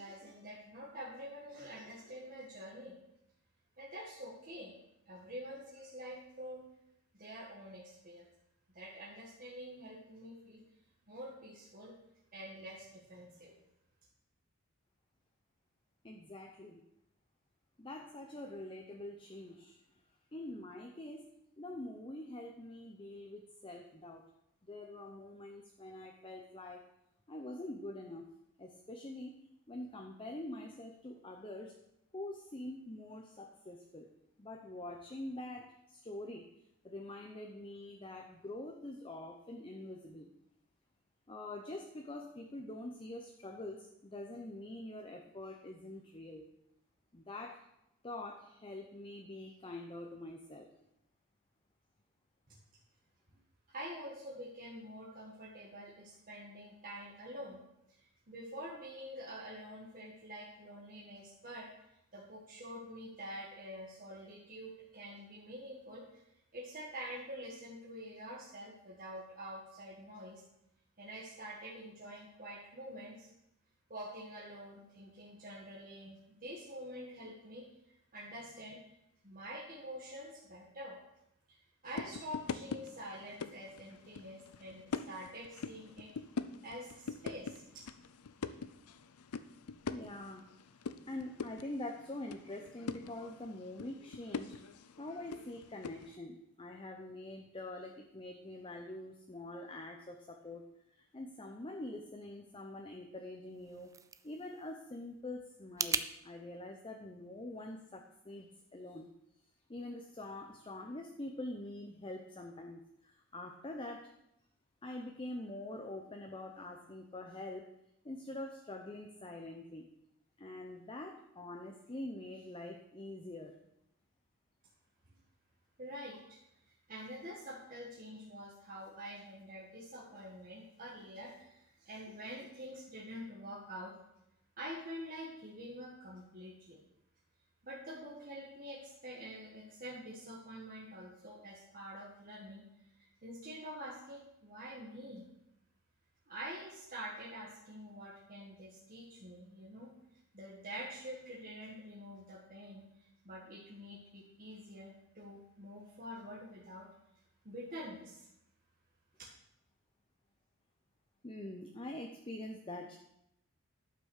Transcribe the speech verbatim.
realizing that not everyone will understand my journey. And that's okay. Everyone sees life from their own experience. That understanding helped me feel more peaceful and less defensive. Exactly. That's such a relatable change. In my case, the movie helped me deal with self doubt. There were moments when I felt like I wasn't good enough, especially when comparing myself to others who seemed more successful. But watching that story reminded me that growth is often invisible. Uh, just because people don't see your struggles doesn't mean your effort isn't real. That thought helped me be kinder to myself. I also became more comfortable spending time alone. Before being uh, alone felt like loneliness, but the book showed me that uh, solitude can be meaningful. It's a time to listen to yourself without outside noise, and I started enjoying quiet moments, walking alone, thinking, journaling. These moments helped me understand my emotions better. I stopped seeing silence as emptiness and started seeing it as space. Yeah, and I think that's so interesting because the movie changed how I see connection. I have made uh, like it made me value small acts of support and someone listening, someone encouraging you, even a simple smile. I realized that no one succeeds alone. Even the strong, strongest people need help sometimes. After that, I became more open about asking for help instead of struggling silently. And that honestly made life easier. Right. Another subtle change was how I handled disappointment earlier, and when things didn't work out, I felt like giving up completely. But the book helped me expe- uh, accept disappointment also as part of learning. Instead of asking, why me? I started asking, what can this teach me? You know, the, that shift didn't remove the pain, but it made it easier to move forward without bitterness. Hmm, I experienced that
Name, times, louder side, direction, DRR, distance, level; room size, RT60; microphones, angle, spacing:
voice 1, 0.0-3.0 3.8-4.7 5.1-6.6 7.1-8.3 8.7-10.6 11.1-11.9 12.3-13.5 53.7-57.6 57.9-61.7 62.1-66.2 66.5-70.4 71.0-73.3 73.9-78.8 79.2-81.0 81.5-86.1 86.6-87.6 125.8-126.4 126.6-133.9 134.6-136.8 137.6-142.6 143.0-145.2 146.3-149.9 150.3-156.9 157.4-158.3, equal, 40° right, -5 dB, 1.8 m, -47 dB
voice 2, 16.0-16.8 17.8-19.8 20.3-21.3 21.6-24.3 24.6-26.8 27.3-28.3 28.6-29.4 29.7-31.7 32.1-34.1 34.4-36.5 36.8-40.3 41.3-46.5 47.1-47.6 48.0-50.7 89.9-90.4 91.1-94.6 95.0-100.6 100.9-103.9 104.2-109.1 109.7-114.1 114.8-117.7 118.0-119.9 120.4-123.5 161.2-163.0, left 1 dB, 25° left, 3 dB, 0.8 m, -45 dB
sound 1, 81.8-96.1, left 5 dB, 85° left, 0.5 m, -44 dB
sound 2, 103.5-106.1, right 5 dB, 15° right, 0.4 m, -40 dB
11.5 x 6.0 x 6.5 m, 0.83 s
head